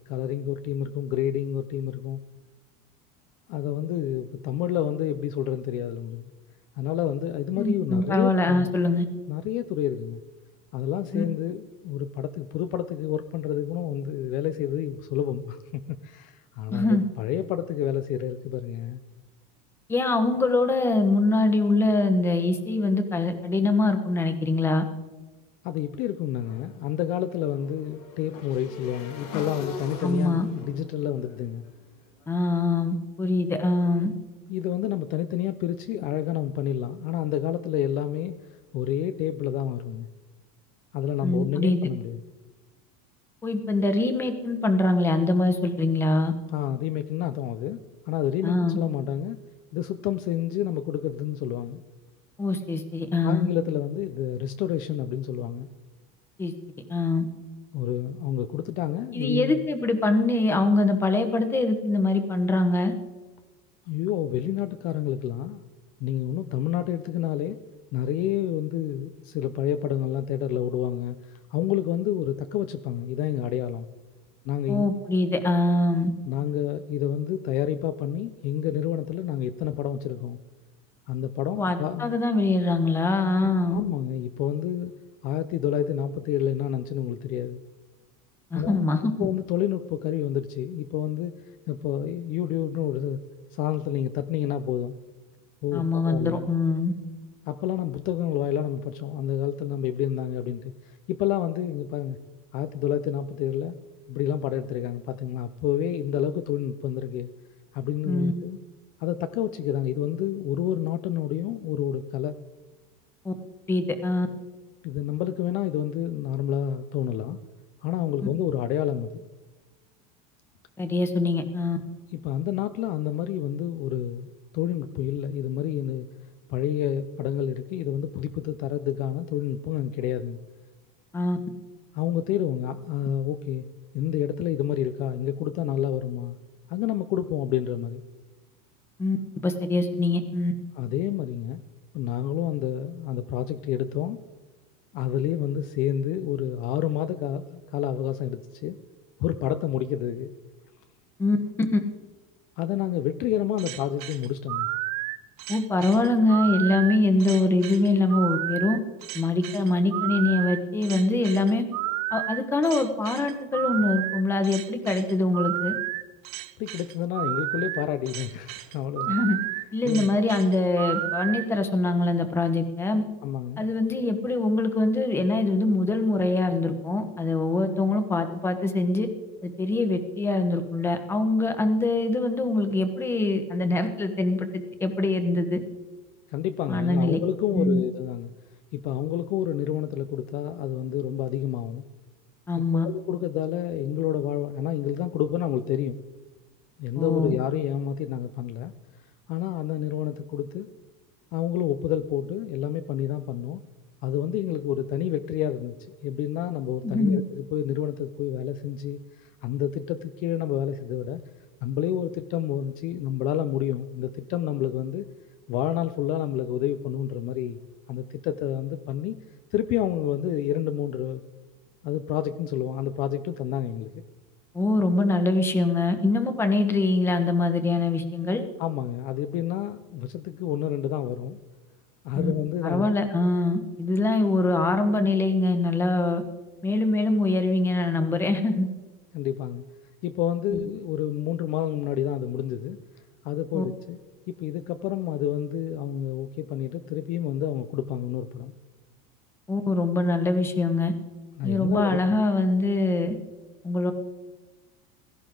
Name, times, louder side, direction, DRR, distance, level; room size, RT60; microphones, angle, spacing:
voice 1, 0.1-2.2 3.5-6.3 6.8-8.7 9.3-10.2 10.7-19.0 25.6-31.6 34.5-38.4 38.7-40.1 40.9-42.2 46.5-47.8 48.1-49.4 49.7-51.8 53.2-55.7 57.7-59.6 63.9-65.6 66.0-67.6 67.9-73.9 74.4-75.0 76.2-80.4 81.1-82.1 83.4-84.9 85.2-87.6 88.5-88.8 89.2-93.2 93.5-94.9 95.6-96.5 97.5-102.2 102.5-103.8 104.1-107.3 107.7-108.6 109.0-112.4 114.8-117.4 117.8-119.3 122.1-124.3 124.5-126.1 126.5-130.4 131.9-133.6 133.9-136.4 136.7-138.0 140.8-141.6 141.9-144.2 144.9-148.8 149.2-150.3 152.6-154.7 166.6-169.1 169.8-170.1 173.2-173.6 186.3-188.3 188.7-191.8 192.7-196.0 196.8-198.7 199.3-200.7 201.3-203.6 204.0-205.8 206.0-211.2 211.6-215.1 215.5-217.6 217.9-219.2 219.5-221.2 221.8-223.9 228.6-231.4 232.0-232.9 239.1-239.6 240.0-242.8 243.2-244.0 244.3-248.5 251.4-252.0, left 11 dB, 45° left, 12 dB, 0.6 m, -29 dB
voice 2, 7.6-9.0 11.1-11.2 16.7-17.0 19.9-24.8 30.0-30.5 32.3-34.1 41.2-41.9 43.4-46.3 48.4-48.8 52.4-53.5 56.4-56.5 56.9-57.2 59.1-62.9 74.7-76.1 81.6-83.8 88.5-89.3 95.7-96.9 108.0-108.3 113.2-113.3 113.7-114.3 120.8-121.8 131.1-131.4 139.0-139.2 139.4-140.5 151.2-151.4 151.7-151.8 155.5-158.8 159.1-161.6 162.1-165.8 169.1-169.4 169.7-173.0 173.6-179.1 179.4-185.6 186.7-187.2 187.5-187.8 192.5-192.9 197.0-197.3 206.8-207.2 224.5-228.4 232.1-232.3 232.6-236.2 236.6-238.7 240.5-240.6 243.5-243.6 249.5-250.9 251.4-253.1 253.6-253.9, left 2 dB, 10° left, 8 dB, 1.3 m, -24 dB
Motorcycle / Engine, 26.4-32.5, left 5 dB, 75° left, 3.3 m, -42 dB
sound 1, 153.6-171.5, right 17 dB, 70° right, 0.8 m, -31 dB
16.5 x 16.0 x 3.9 m, 1.3 s
supercardioid pair, 165°, 20 cm